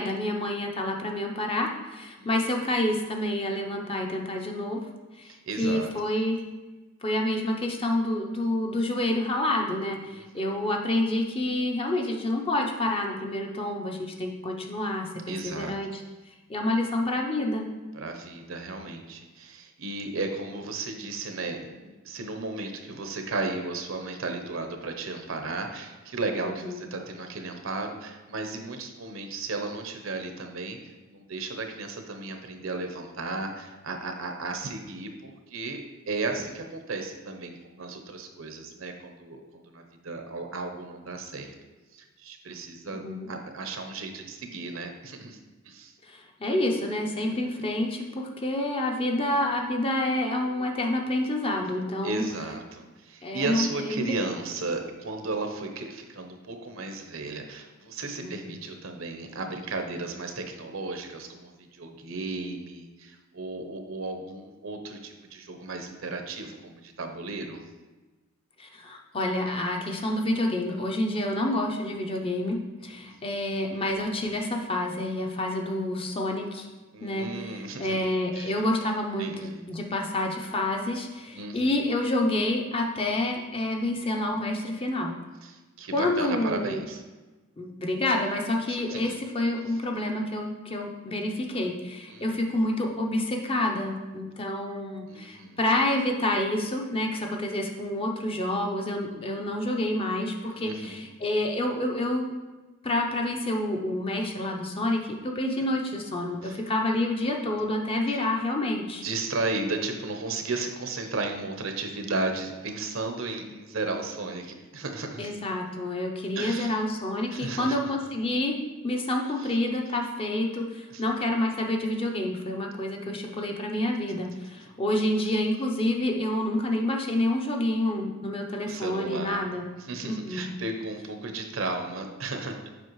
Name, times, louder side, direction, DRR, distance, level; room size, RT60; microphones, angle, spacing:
voice 1, 0.0-4.8 5.1-6.4 7.0-16.0 16.5-17.6 26.6-26.8 42.9-43.3 46.0-52.2 53.2-54.2 58.2-58.3 68.6-76.7 77.0-85.1 85.9-86.8 87.6-102.3 102.8-109.0 115.2-118.6 118.8-129.7 130.0-130.5, left 1 dB, 25° left, 2 dB, 0.6 m, -28 dB
voice 2, 5.3-5.9 10.1-10.5 15.3-16.0 17.9-41.5 41.9-45.4 45.7-45.9 52.0-67.6 72.9-73.1 76.9-78.0 78.3-78.5 79.2-79.6 81.3-81.6 85.4-87.0 88.9-89.2 92.1-92.3 95.1-95.6 100.5-101.0 106.4-106.6 108.1-108.2 108.9-115.3 116.3-116.8 117.3-117.8 119.4-119.5 120.9-121.0 128.5-129.4 129.8-132.7, right 3 dB, 65° right, 4 dB, 0.8 m, -34 dB
7.6 x 5.4 x 3.1 m, 1.2 s
head